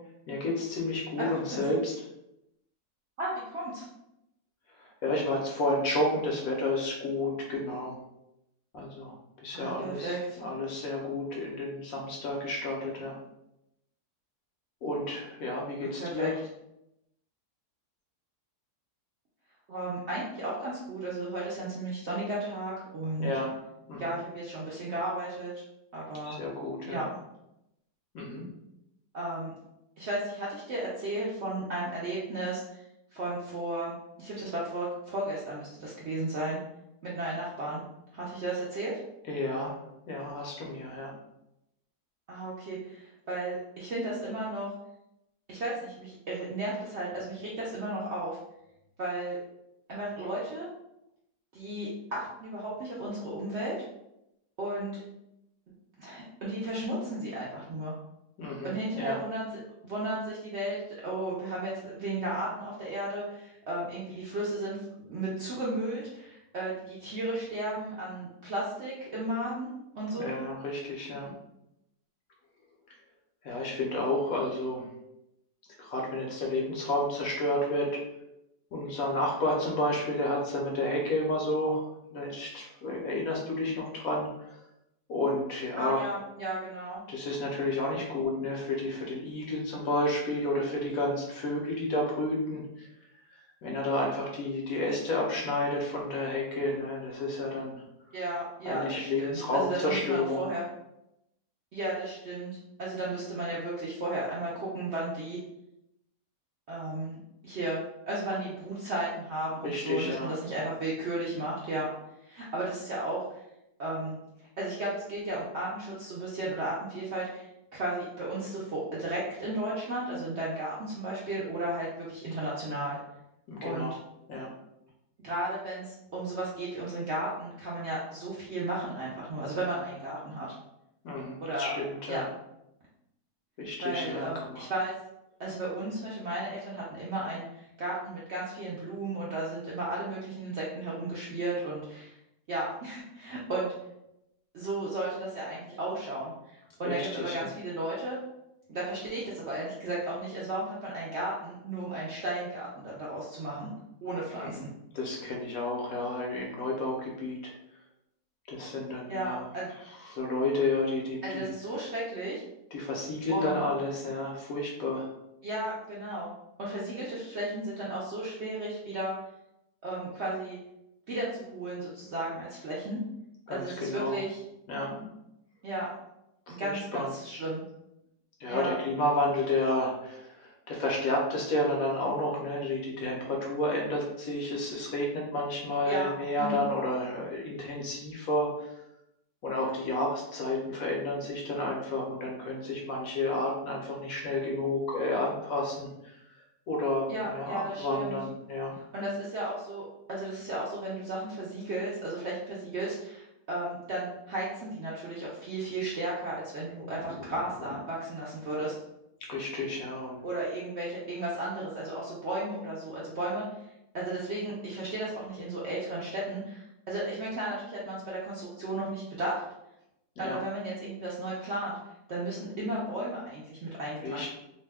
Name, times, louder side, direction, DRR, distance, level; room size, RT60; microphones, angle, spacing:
voice 1, 0.3-1.9 4.8-8.0 8.7-9.1 9.4-13.1 14.8-16.3 23.2-23.5 23.9-24.1 26.2-27.0 28.1-28.5 39.3-39.7 40.1-41.1 58.4-58.7 59.0-59.2 70.2-71.3 73.4-74.9 75.8-78.0 78.7-84.6 85.1-86.1 87.1-92.9 93.3-97.8 98.6-100.4 109.6-110.3 123.5-124.0 124.3-124.5 131.0-132.2 133.6-134.6 146.8-147.5 154.4-154.5 154.9-157.5 158.5-159.5 160.0-161.5 162.7-165.1 173.5-174.2 174.7-175.0 176.5-177.1 178.4-188.7 189.4-196.2 196.7-198.8 209.3-210.2 220.2-220.4 224.0-224.3, left 1 dB, 65° left, -1 dB, 1.0 m, -31 dB
voice 2, 1.2-1.6 3.2-3.8 9.5-10.4 15.8-16.3 19.7-23.3 24.0-25.5 25.9-26.3 26.9-27.1 29.1-29.5 30.0-32.8 33.1-36.6 37.0-37.8 38.1-39.0 42.3-44.7 45.5-48.4 49.0-49.4 49.9-50.7 51.5-53.8 54.6-55.0 56.0-57.9 58.6-59.5 59.8-70.3 85.8-87.0 98.1-100.6 101.7-105.4 106.7-111.9 112.2-113.4 113.8-114.2 114.6-123.0 123.6-124.0 125.2-130.5 131.4-131.8 132.1-132.2 133.8-134.9 135.4-142.1 142.5-143.7 144.5-148.2 148.7-153.7 154.0-154.7 159.1-159.7 161.2-162.4 163.3-163.6 165.4-166.3 166.6-169.1 169.8-170.6 171.1-173.0 173.5-174.4 175.6-175.9 176.5-177.6 178.5-178.7 185.9-186.1 186.4-186.6 197.1-198.2 198.9-208.7 210.2-213.4 213.9-219.4 220.2-221.8 222.1-224.3, right 1 dB, 65° right, -6 dB, 0.7 m, -34 dB
2.8 x 2.1 x 3.4 m, 0.84 s
omnidirectional pair, 1.7 m